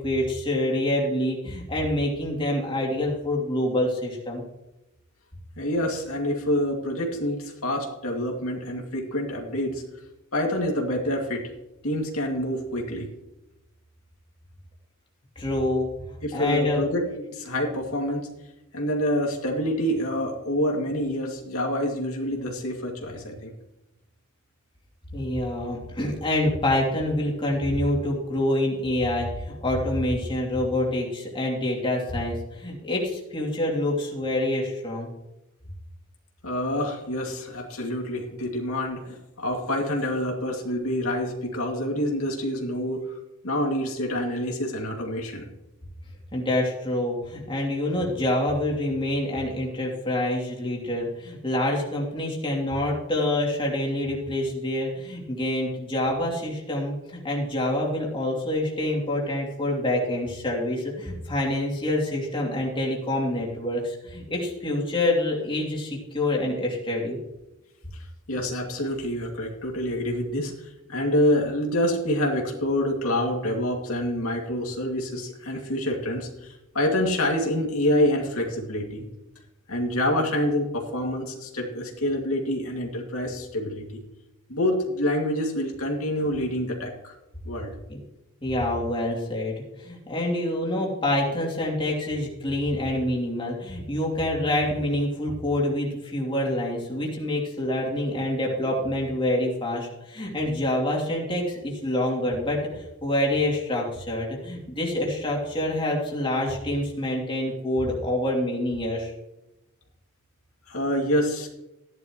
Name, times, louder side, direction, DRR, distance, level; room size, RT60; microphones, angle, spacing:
voice 1, 0.0-4.4 15.4-15.9 16.3-16.8 25.1-35.1 46.3-67.2 87.9-88.0 88.4-109.1, left 1 dB, 25° left, -2 dB, 2.8 m, -26 dB
voice 2, 5.6-9.8 10.3-11.5 11.8-13.1 16.2-18.3 18.7-23.5 36.4-43.1 43.4-45.5 67.9-79.0 79.7-84.0 84.5-87.1 87.4-87.7 110.7-111.5, left 1 dB, 75° left, 0 dB, 2.4 m, -27 dB
15.0 x 11.0 x 3.1 m, 0.94 s
head